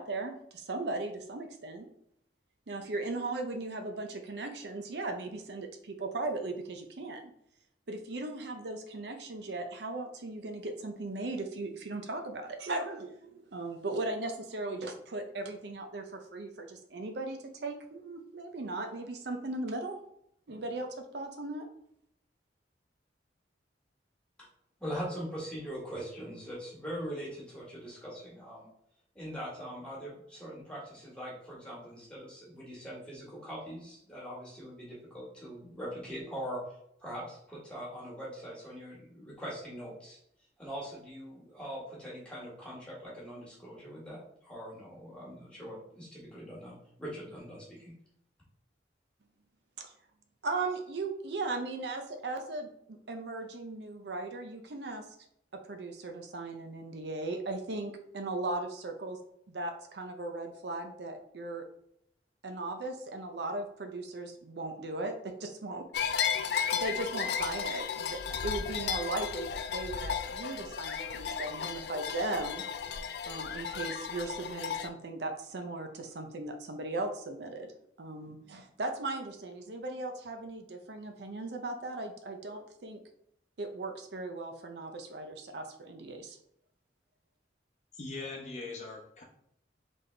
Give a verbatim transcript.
there to somebody to some extent. Now, if you're in Hollywood and you have a bunch of connections, yeah, maybe send it to people privately because you can. But if you don't have those connections yet, how else are you going to get something made if you if you don't talk about it? Um, but would I necessarily just put everything out there for free for just anybody to take? Maybe not. Maybe something in the middle. Anybody else have thoughts on that? Well, I had some procedural questions. It's very related to what you're discussing. Um, in that, um, are there certain practices, like, for example, instead of, would you send physical copies? That obviously would be difficult to replicate, or perhaps put uh, on a website, so when you're requesting notes. And also, do you uh, put any kind of contract, like a non-disclosure with that, or no? I'm not sure what is typically done now. Richard, I'm done speaking. Um, you, yeah, I mean, as as an emerging new writer, you can ask a producer to sign an N D A. I think in a lot of circles, that's kind of a red flag that you're a novice, and a lot of producers won't do it. They just won't. They just won't sign it. It would be more likely that they would ask you to sign it instead and invite them, um, in case you're submitting something that's similar to something that somebody else submitted. Um, that's my understanding. Does anybody else have any differing opinions about that? I, I don't think it works very well for novice writers to ask for N D As. Yeah, N D As are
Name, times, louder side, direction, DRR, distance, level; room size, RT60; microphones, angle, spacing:
voice 1, 0.0-1.9 2.7-7.3 7.9-13.2 13.5-20.0 20.5-20.9 21.1-21.7 49.8-49.9 50.4-55.0 55.7-59.2 59.5-61.6 62.4-66.4 66.7-72.6 73.3-77.7 78.0-83.0 83.6-86.4, right 2 dB, 65° right, 4 dB, 0.6 m, -37 dB
voice 2, 24.8-28.7 29.2-36.6 37.0-40.2 40.6-47.9, equal, 5° left, -6 dB, 1.7 m, -42 dB
sound 1, 65.9-74.9, left 7 dB, 60° left, 0.3 m, -34 dB
voice 3, 87.9-89.2, left 3 dB, 40° left, 0 dB, 0.7 m, -41 dB
4.0 x 3.4 x 3.3 m, 0.72 s
head